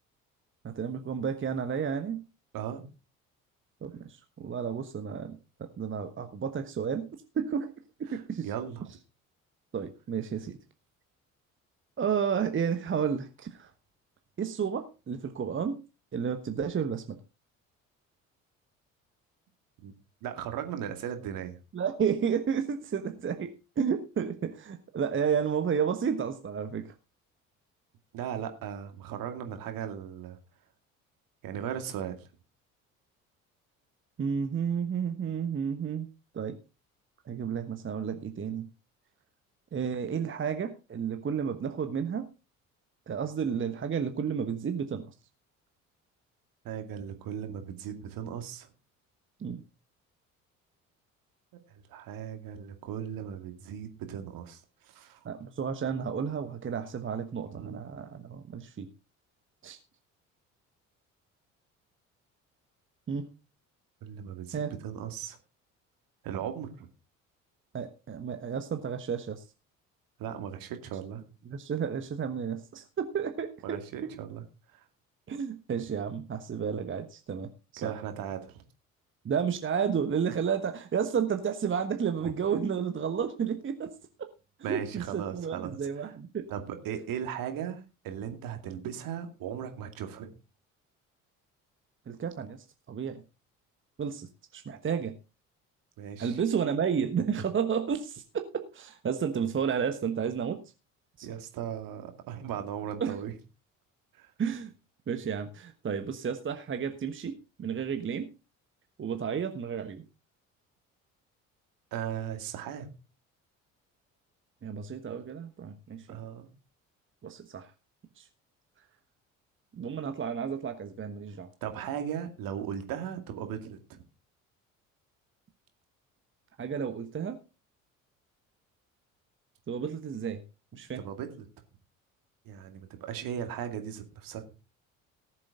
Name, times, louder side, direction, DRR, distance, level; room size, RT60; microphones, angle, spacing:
voice 1, 0.6-2.2 3.8-7.1 7.3-7.7 8.1-8.5 9.7-10.6 12.0-13.7 14.4-15.8 16.1-17.2 21.7-26.9 34.2-36.1 36.3-36.6 37.3-38.7 39.7-42.3 43.1-45.0 49.4-49.6 55.2-58.9 59.6-59.8 63.1-63.3 64.5-64.7 67.7-69.4 71.5-74.1 75.3-77.9 79.2-84.3 84.7-86.5 92.1-93.2 94.0-95.1 96.2-100.6 101.2-101.3 103.0-103.2 104.4-104.7 105.1-108.3 109.0-110.0 114.6-116.2 117.2-117.7 118.2-118.3 119.8-121.5 126.6-127.4 129.7-130.4 130.7-131.0, right 7 dB, 30° right, 8 dB, 1.2 m, -32 dB
voice 2, 8.1-8.9 19.8-19.9 20.2-21.6 28.1-30.4 31.4-32.3 46.6-48.7 51.7-55.2 57.5-57.8 64.0-65.4 66.2-66.9 70.2-71.2 73.6-74.4 74.7-74.9 77.8-78.6 82.2-82.3 84.6-86.1 86.5-90.3 96.0-96.4 101.2-103.3 104.1-104.3 111.9-112.9 116.1-116.5 121.6-124.0 131.0-131.5 132.4-134.5, right 9 dB, 55° right, 6 dB, 2.4 m, -37 dB
18.0 x 7.6 x 3.8 m, 0.29 s
figure-of-eight pair, 55°, 40 cm